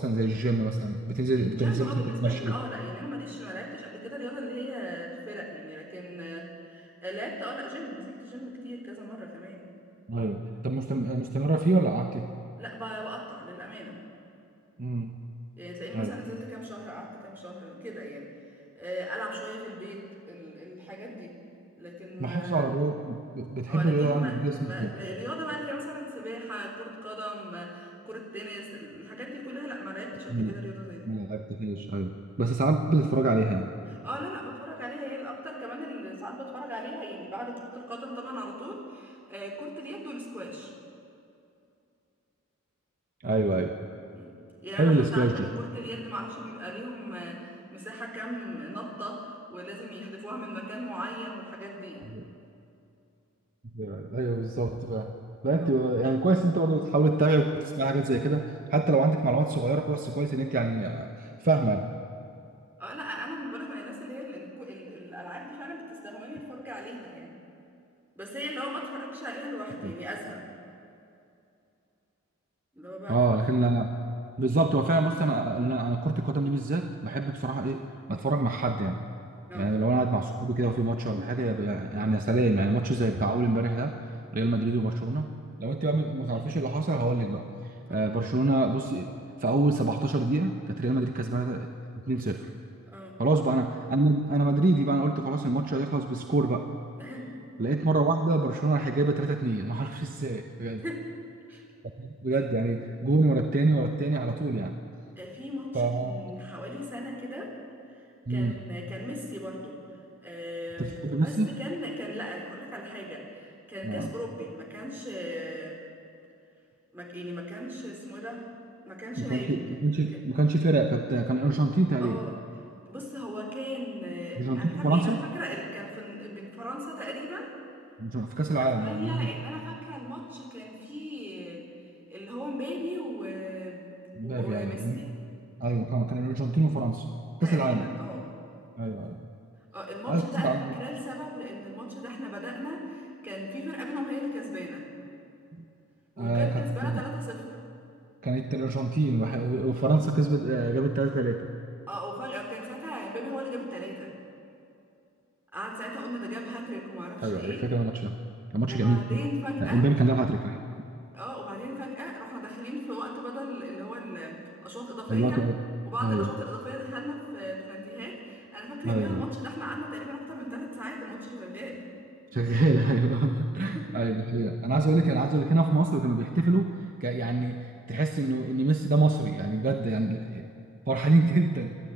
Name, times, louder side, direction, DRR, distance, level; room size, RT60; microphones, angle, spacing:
voice 1, 0.0-2.6 10.1-12.3 14.8-15.2 15.9-16.1 22.2-24.9 30.3-30.5 31.1-33.7 43.2-43.7 44.8-45.5 52.1-52.3 53.7-55.1 55.4-61.9 69.8-69.9 73.1-73.9 74.4-77.8 78.1-79.0 79.5-84.0 84.3-85.3 85.6-87.4 87.9-89.1 89.4-91.7 92.1-92.5 93.2-96.7 97.6-100.8 102.0-104.8 105.7-106.1 108.3-108.6 110.8-111.5 113.8-114.1 119.2-122.2 124.4-125.2 128.0-129.3 134.2-135.0 135.6-137.1 137.4-137.9 138.8-139.2 140.1-140.7 146.2-147.0 148.2-151.5 157.2-158.1 158.5-159.2 159.6-160.6 165.1-165.6 166.0-166.3 168.8-169.2 172.3-176.7 177.0-180.4 180.9-181.8, right 2 dB, 40° right, 4 dB, 0.8 m, -26 dB
voice 2, 1.4-9.7 12.6-14.0 15.6-18.3 18.8-21.3 21.8-22.8 23.7-31.1 34.0-40.7 44.1-44.3 44.6-52.1 55.6-55.7 62.8-67.4 68.2-70.4 72.7-73.2 79.5-79.7 84.5-84.7 87.8-88.2 92.9-93.1 97.0-97.3 100.7-101.0 101.5-101.6 102.3-102.6 105.2-107.5 108.3-109.8 110.2-115.8 116.9-118.4 118.9-119.6 120.1-120.2 122.0-122.3 122.9-127.5 128.5-131.7 132.1-133.8 134.2-135.1 137.4-138.2 139.7-144.8 146.2-147.4 151.9-154.1 155.5-157.6 158.7-159.9 161.1-165.4 165.9-171.8 173.7-173.9, equal, 10° right, -1 dB, 3.8 m, -38 dB
28.0 x 12.0 x 8.6 m, 2.6 s
head